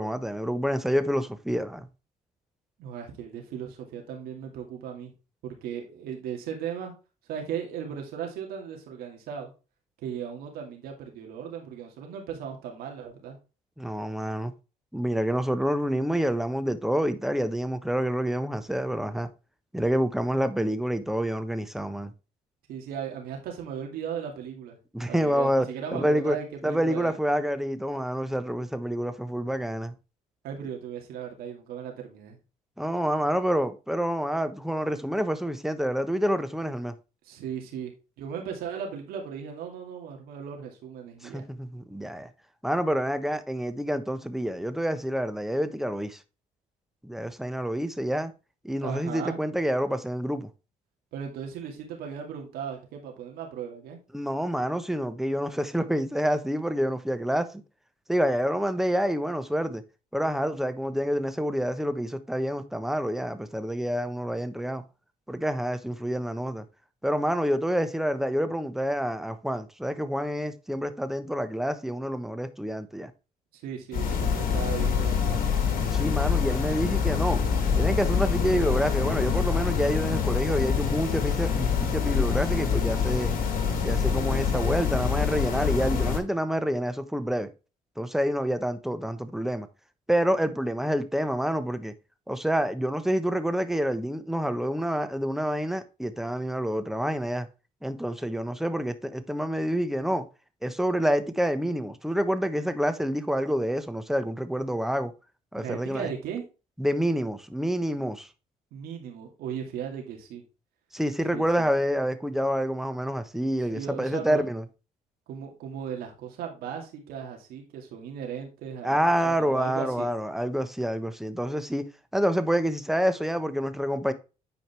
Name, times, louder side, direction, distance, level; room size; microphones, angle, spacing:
voice 1, 0.0-1.9 13.8-14.5 14.9-19.3 19.7-22.1 24.9-25.7 25.9-26.4 26.6-29.9 32.8-36.9 41.2-42.3 42.6-46.2 47.0-48.3 48.6-50.5 54.1-57.6 58.1-59.8 60.1-64.8 65.3-66.6 67.0-73.1 75.9-77.4 77.8-83.3 83.8-87.5 88.0-89.7 90.1-91.9 92.3-97.5 97.8-100.3 100.6-105.1 105.5-106.1 106.8-108.3 110.9-114.6 118.8-121.8 122.1-124.1, equal, ahead, 1.2 m, -27 dB
voice 2, 2.8-5.1 5.4-6.9 7.3-9.5 10.0-13.4 22.7-24.8 25.1-27.1 30.4-32.4 37.2-37.9 38.2-41.5 48.8-49.4 51.1-54.0 73.5-75.5 105.6-106.4 108.7-110.4 111.3-111.7 113.7-114.4 115.3-119.0 119.2-120.1, right 8 dB, 85° right, 2.3 m, -37 dB
sound 1, 73.9-86.2, left 6 dB, 65° left, 2.3 m, -26 dB
9.2 x 5.1 x 3.4 m
cardioid pair, 80°, 15 cm